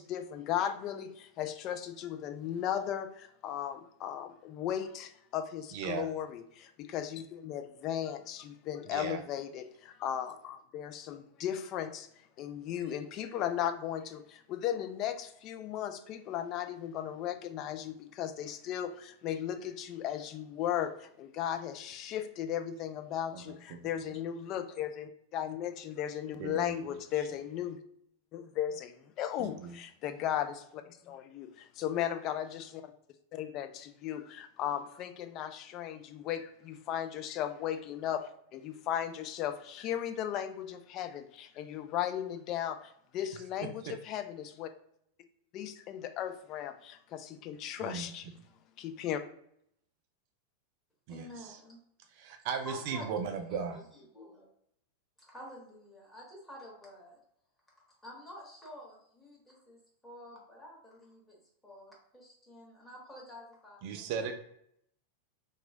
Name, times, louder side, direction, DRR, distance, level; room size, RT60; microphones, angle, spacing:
voice 1, 0.0-12.1 12.4-27.8 28.3-32.9 33.3-44.7 45.5-48.2 48.8-49.2, left 10 dB, 35° left, 8 dB, 0.3 m, -36 dB
voice 2, 5.7-6.1 8.8-9.2 23.3-24.2 26.4-27.3 29.4-29.8 43.8-43.9 47.8-48.4 51.1-51.6 52.1-53.8 63.8-64.3, right 6 dB, 45° right, 6 dB, 0.4 m, -38 dB
voice 3, 51.1-51.8 52.6-53.1 53.5-53.8 54.1-54.5 55.2-57.2 57.8-64.1, left 1 dB, 10° left, -4 dB, 1.4 m, -49 dB
3.0 x 2.6 x 3.6 m, 0.71 s
figure-of-eight pair, 90°, 0 cm